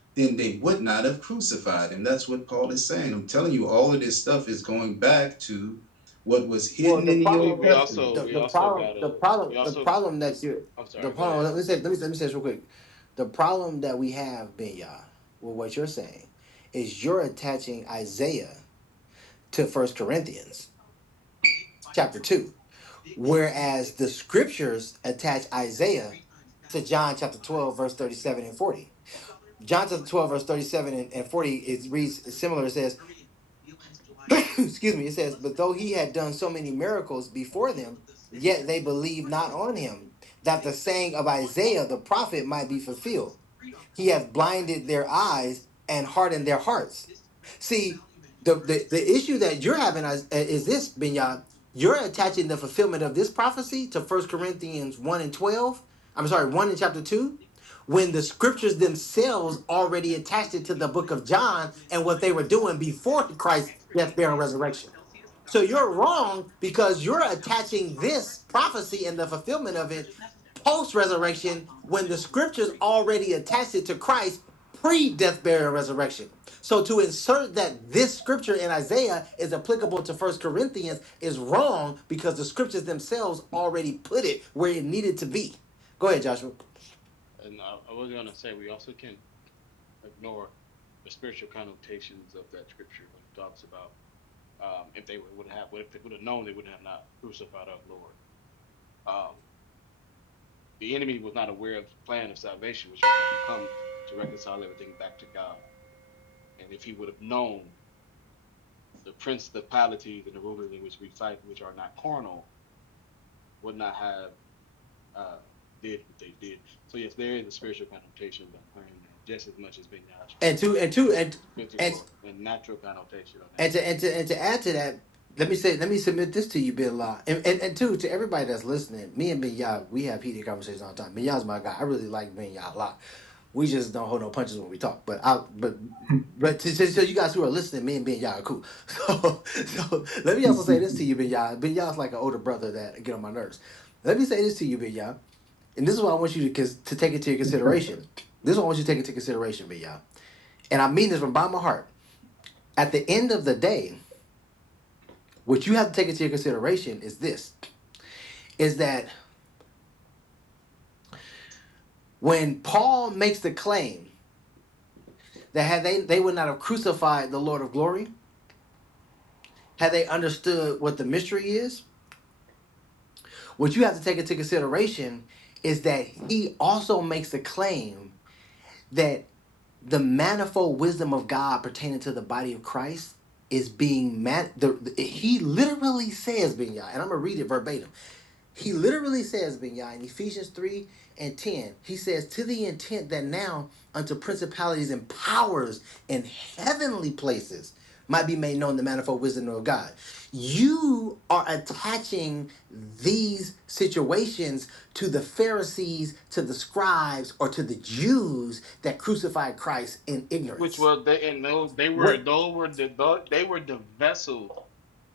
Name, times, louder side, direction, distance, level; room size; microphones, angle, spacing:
voice 1, 0.2-5.8 6.3-8.0 21.4-21.6 136.1-136.2 140.4-140.8, equal, 85° right, 0.9 m, -23 dB
voice 2, 6.8-7.7 8.1-10.6 11.0-12.6 13.2-15.0 15.4-16.2 16.7-18.6 19.2-19.3 19.5-20.6 21.9-22.5 22.7-26.1 26.7-29.3 29.6-32.9 34.3-38.0 38.3-43.3 44.0-45.6 45.9-47.0 47.4-47.9 48.4-51.4 51.7-55.8 56.2-57.3 57.6-63.7 63.9-64.9 65.5-70.0 70.6-74.4 74.7-85.5 86.0-86.5 120.4-121.4 121.8-122.0 123.6-125.0 125.4-136.1 136.4-145.1 145.8-148.0 148.4-150.3 150.7-151.8 152.8-154.0 155.5-157.5 158.0-159.2 161.1-161.5 162.2-164.1 165.5-168.1 169.8-171.8 173.3-178.1 178.6-179.2 179.8-183.1 183.5-188.2 188.6-190.8 191.2-193.6 193.9-197.7 198.1-202.5 202.7-210.8 212.0-212.2, left 1 dB, ahead, 0.4 m, -26 dB
voice 3, 7.4-9.2 9.5-9.9 10.8-11.5 23.1-23.2 26.6-26.7 29.3-29.4 33.7-33.8 34.2-34.3 43.6-43.8 47.4-47.5 65.5-65.6 68.0-68.1 69.7-69.8 70.2-70.3 71.5-71.6 87.4-89.2 90.2-90.5 91.1-92.6 92.9-93.1 93.4-93.9 94.6-98.1 99.1-99.3 100.8-103.7 104.1-105.6 106.6-107.7 109.2-112.4 113.6-114.3 115.1-115.4 115.8-116.6 116.9-120.3 121.6-123.5 210.6-214.5, left 7 dB, 80° left, 0.3 m, -31 dB
sound 1, 103.0-105.6, right 1 dB, 65° right, 0.5 m, -28 dB
3.2 x 2.4 x 3.5 m
head